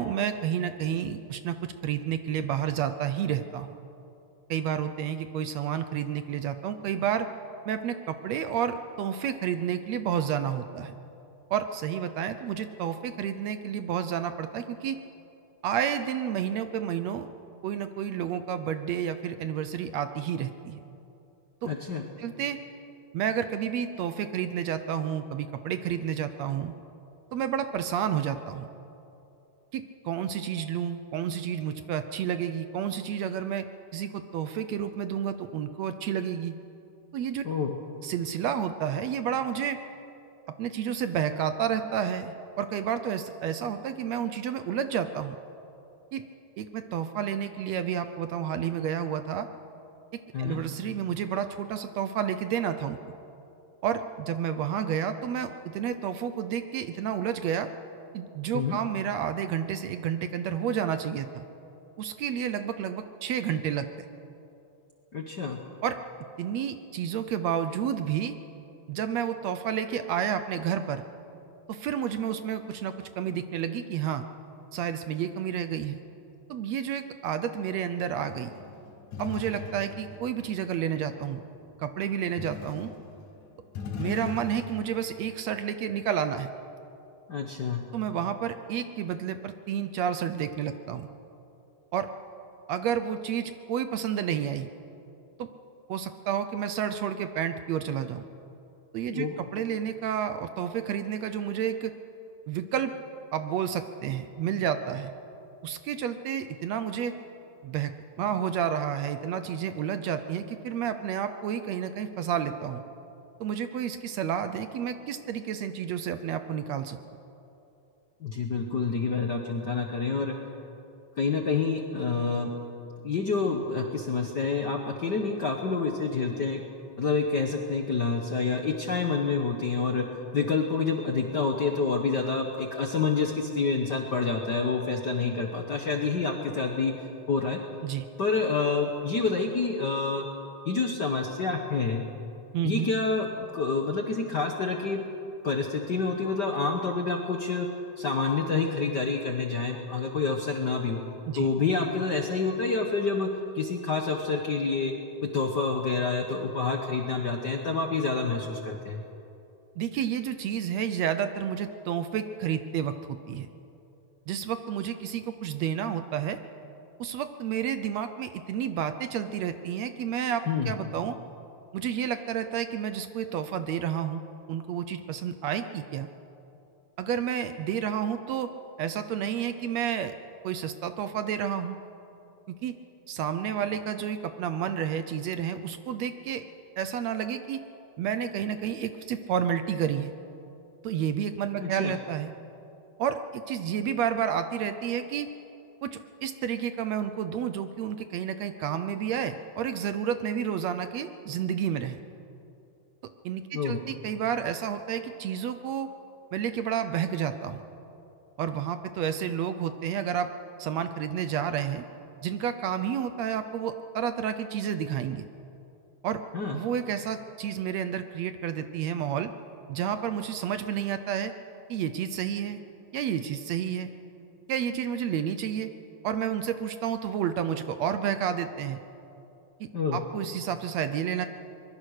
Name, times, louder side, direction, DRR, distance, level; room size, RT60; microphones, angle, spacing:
voice 1, 0.0-3.7 4.5-7.3 7.7-10.9 11.5-15.0 15.6-17.3 17.6-20.8 22.2-22.6 23.1-26.7 27.3-28.7 29.7-33.7 33.9-36.6 37.1-37.4 38.0-39.8 40.6-45.4 46.1-46.2 46.6-49.5 50.1-53.0 53.8-57.7 58.1-61.4 62.0-63.9 65.8-66.0 66.4-68.4 68.9-71.0 71.7-74.2 74.7-76.0 76.5-78.5 79.2-81.4 81.8-82.9 84.0-86.5 87.9-91.1 91.9-92.1 92.7-94.7 95.4-95.5 95.9-98.3 98.9-101.9 102.5-102.9 103.3-105.1 105.6-107.1 107.6-107.9 108.2-112.8 113.4-117.0 137.8-138.1 142.5-142.9 151.3-151.5 159.8-163.5 164.3-166.4 167.0-171.2 171.7-174.2 174.5-176.1 177.0-178.5 178.8-180.1 180.4-181.8 182.5-182.8 183.1-186.5 186.8-187.6 188.0-190.1 190.8-192.3 193.0-195.3 195.8-202.0 203.2-205.9 206.3-207.6 208.4-210.3 210.6-211.8 212.2-215.2 216.0-216.2 216.5-219.3 219.7-221.3 221.7-222.6 222.9-223.9 224.5-225.7 226.0-228.8 229.6-231.3, right 9 dB, 70° right, 10 dB, 1.8 m, -30 dB
voice 2, 21.6-22.0 37.4-37.7 50.3-50.6 58.5-58.8 65.1-65.6 87.3-87.9 99.1-99.5 118.2-120.3 121.2-122.5 123.0-126.6 127.0-130.0 130.3-136.9 137.3-137.6 138.2-140.3 140.6-142.0 142.6-143.3 143.5-145.0 145.4-147.7 148.0-151.0 151.3-153.3 153.5-154.9 155.2-159.0 170.5-170.7 191.6-192.0 203.5-203.8 216.3-216.6 229.7-230.0, left 4 dB, 55° left, 2 dB, 1.2 m, -28 dB
sound 1, 78.3-81.5 82.4-83.0 83.4-85.0, left 7 dB, 80° left, 3.3 m, -39 dB
24.0 x 21.0 x 6.6 m, 2.8 s
omnidirectional pair, 3.5 m